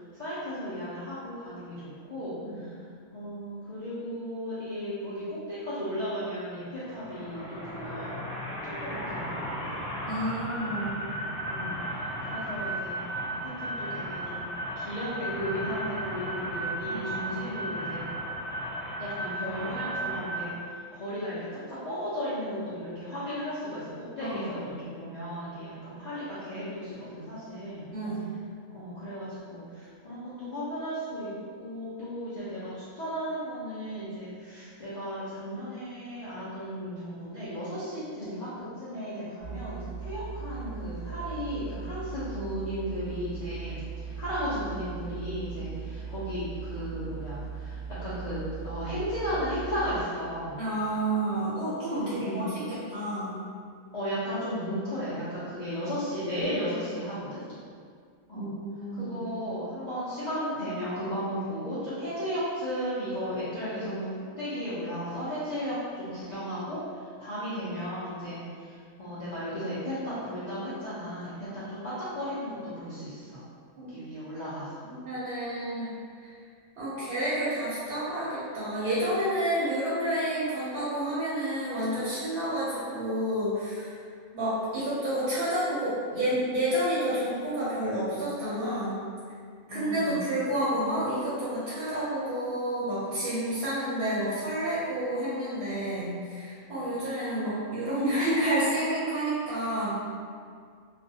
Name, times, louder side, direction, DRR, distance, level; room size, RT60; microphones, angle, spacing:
voice 1, 0.2-1.8 2.1-2.7 3.1-8.2 8.6-9.7 11.5-13.0 13.4-14.5 14.8-18.0 19.0-20.5 20.9-27.9 28.7-31.3 31.6-48.4 48.6-50.6 52.0-52.5 53.9-57.4 58.3-58.5 58.9-66.8 67.2-73.4 73.9-74.8 89.7-90.3, equal, 70° left, -12 dB, 0.4 m, -35 dB
sound 1, 6.8-20.5, right 1 dB, 10° left, 1.1 m, -35 dB
voice 2, 10.1-11.0 16.9-17.0 24.2-24.5 27.9-28.2 50.6-53.3 58.3-59.2 73.8-73.9 74.8-75.9 76.2-76.3 76.8-84.0 84.3-89.0 89.7-100.1, right 1 dB, 60° right, -9 dB, 0.7 m, -30 dB
sound 2, 39.4-50.0, right 6 dB, 50° left, 0.9 m, -39 dB
2.4 x 2.1 x 2.7 m, 2.1 s
omnidirectional pair, 1.5 m